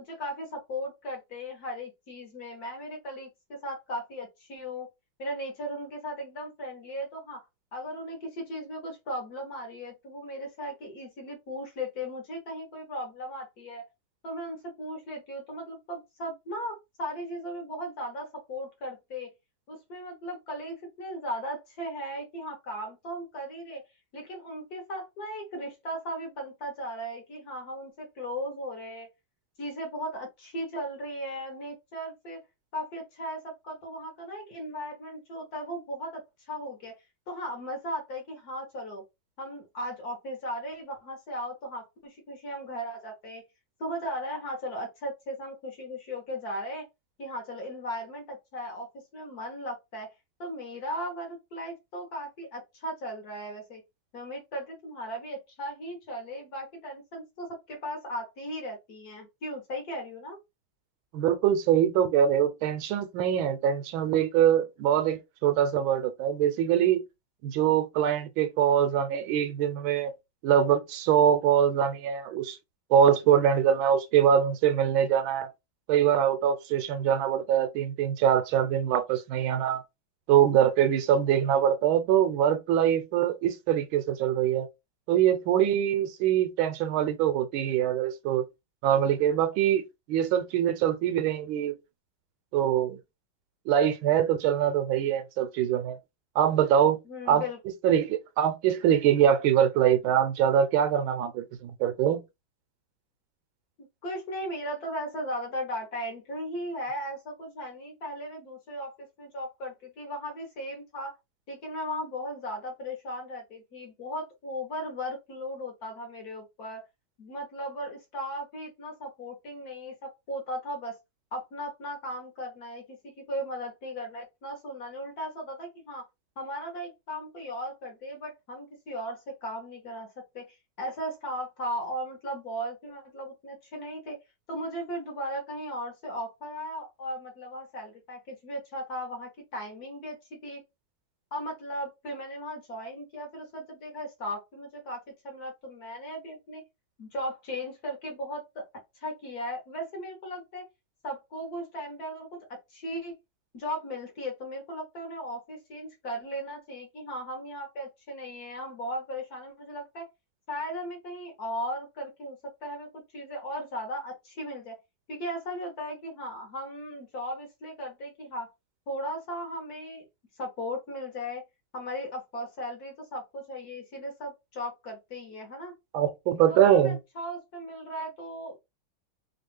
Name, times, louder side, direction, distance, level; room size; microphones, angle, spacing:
voice 1, 0.0-4.9 5.2-7.4 7.7-13.8 14.2-19.3 19.7-23.8 24.1-29.1 29.6-32.4 32.7-36.2 36.5-36.9 37.3-39.0 39.4-43.4 43.8-46.8 47.2-48.9 49.1-50.1 50.4-53.8 54.1-60.4 97.0-97.6 97.9-98.1 103.8-111.1 111.5-116.8 117.2-120.9 121.3-126.0 126.4-130.1 130.3-134.2 134.5-140.6 141.3-146.6 147.0-148.6 149.0-150.6 151.0-153.2 153.5-160.1 160.5-164.8 165.1-168.5 168.9-170.0 170.4-171.4 171.7-175.7 176.5-178.6, equal, 55° left, 1.3 m, -37 dB
voice 2, 61.1-67.0 67.4-70.1 70.4-72.6 72.9-75.5 75.9-79.8 80.3-84.7 85.1-88.4 88.8-91.7 92.5-93.0 93.7-96.0 96.4-97.0 97.3-97.4 97.8-102.2 175.9-177.0, right 9 dB, 80° right, 1.3 m, -23 dB
3.4 x 2.4 x 3.1 m
omnidirectional pair, 2.2 m